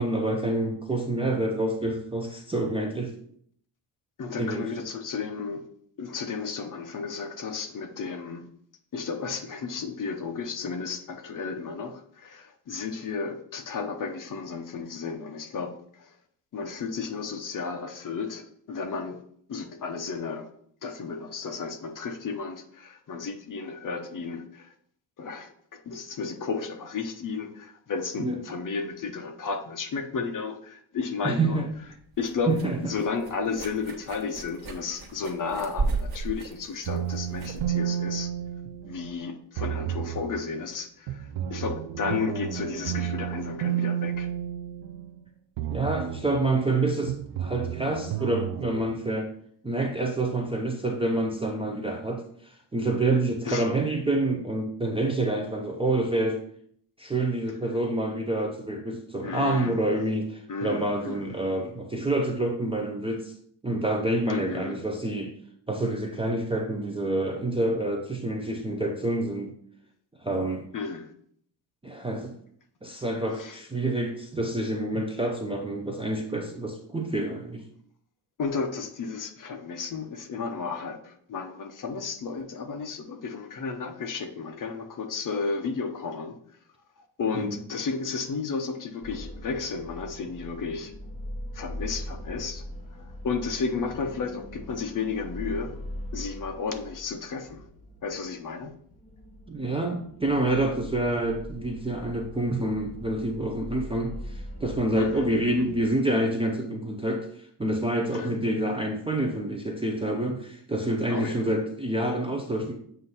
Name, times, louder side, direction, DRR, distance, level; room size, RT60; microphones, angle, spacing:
voice 1, 0.0-3.1 4.4-4.7 28.2-28.4 31.2-31.7 32.5-32.8 45.7-49.3 49.6-56.4 57.0-63.3 63.6-65.3 65.7-69.5 70.2-70.7 71.8-72.4 72.8-77.6 87.4-87.6 99.5-107.3 107.6-112.7, right 2 dB, 10° right, 1 dB, 0.4 m, -27 dB
voice 2, 4.2-5.6 6.0-8.5 8.9-16.1 16.5-19.2 19.5-20.5 20.8-24.7 25.2-31.6 32.2-32.6 32.8-38.3 38.8-44.3 53.4-53.6 59.2-59.9 60.5-61.5 64.3-64.8 70.7-71.1 73.4-73.6 78.4-86.4 87.2-90.9 91.5-92.6 92.9-95.7 96.1-97.7 98.0-98.7 104.9-105.7 108.1-108.4 111.1-111.4, left 5 dB, 40° left, 5 dB, 0.8 m, -33 dB
sound 1, 31.4-39.2, right 3 dB, 50° right, 1.3 m, -35 dB
sound 2, 36.9-39.1 39.6-40.4 41.1-45.2 45.6-46.4 47.1-48.9, right 10 dB, 70° right, 0.7 m, -31 dB
sound 3, 89.0-105.9, equal, 10° left, 1.2 m, -41 dB
7.8 x 2.7 x 5.5 m, 0.64 s
wide cardioid pair, 160°, 47 cm